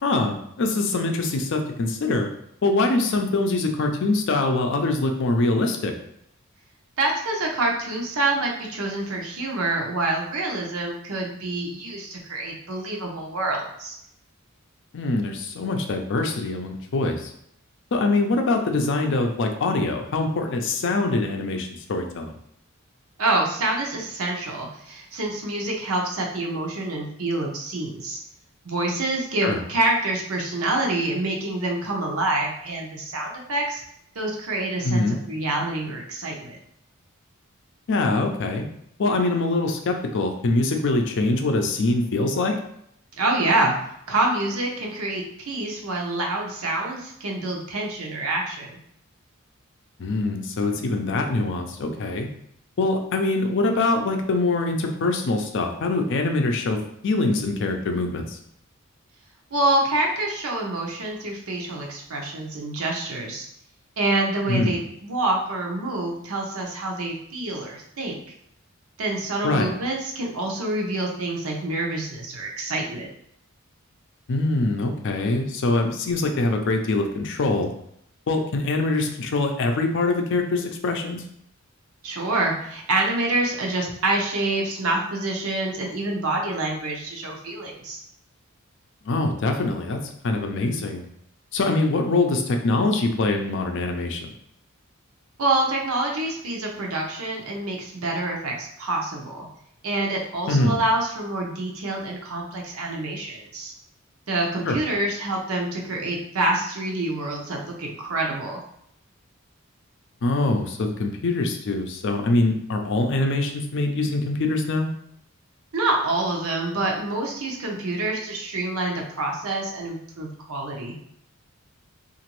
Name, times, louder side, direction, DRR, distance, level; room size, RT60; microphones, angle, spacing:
voice 1, 0.0-2.3 2.6-5.9 14.9-17.3 17.9-22.3 29.4-29.6 34.8-35.2 37.9-38.7 39.0-42.5 50.0-52.3 52.8-58.4 64.5-64.7 69.4-69.7 74.3-77.7 78.3-81.2 89.1-91.0 91.5-94.3 100.5-100.8 104.6-104.8 110.2-114.9, left 2 dB, 60° left, 4 dB, 0.4 m, -23 dB
voice 2, 7.0-14.0 23.2-28.2 28.6-33.8 34.1-36.6 43.2-43.7 44.1-48.8 59.5-63.5 64.0-68.2 69.0-73.1 82.0-88.0 95.4-99.5 99.8-103.7 104.3-108.6 115.7-120.9, right 2 dB, 85° right, 0 dB, 0.7 m, -26 dB
2.9 x 2.5 x 3.0 m, 0.72 s
head